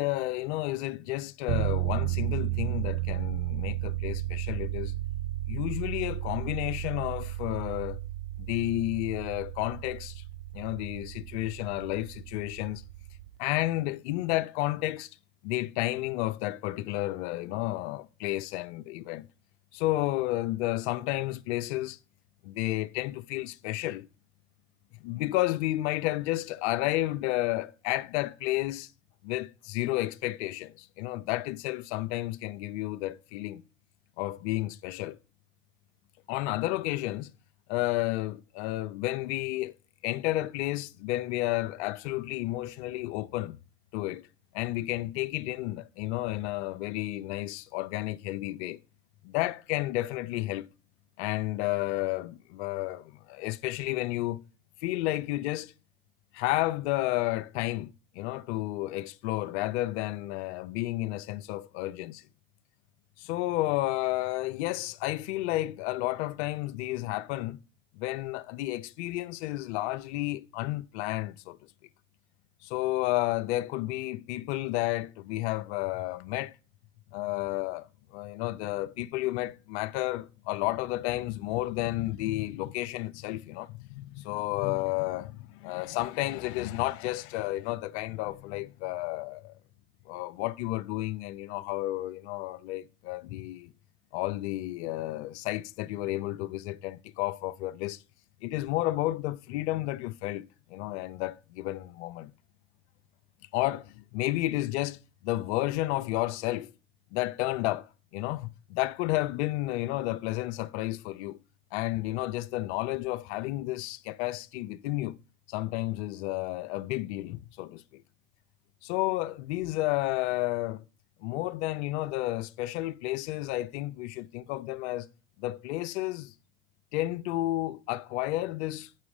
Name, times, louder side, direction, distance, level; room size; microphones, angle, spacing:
voice 1, 0.0-4.9 5.5-8.0 8.4-10.2 10.5-12.8 13.4-15.1 15.4-19.3 19.7-22.0 22.4-24.1 25.0-28.9 29.2-33.6 34.2-35.2 36.3-37.3 37.7-39.7 40.0-43.6 43.9-44.3 44.5-48.8 49.2-50.7 51.2-54.4 54.8-55.7 56.3-62.2 63.2-67.6 67.9-71.6 72.6-76.5 77.1-77.9 78.1-89.6 90.1-93.7 94.1-98.0 98.4-102.3 103.5-105.0 105.2-106.7 107.1-107.9 108.1-111.4 111.7-115.2 115.5-118.0 118.8-120.8 121.2-125.1 125.4-126.3 126.9-128.9, left 17 dB, 60° left, 0.7 m, -31 dB
sound 1, 1.5-13.3, right 15 dB, 35° right, 0.5 m, -33 dB
8.6 x 6.1 x 5.0 m
hypercardioid pair, 115°, 39 cm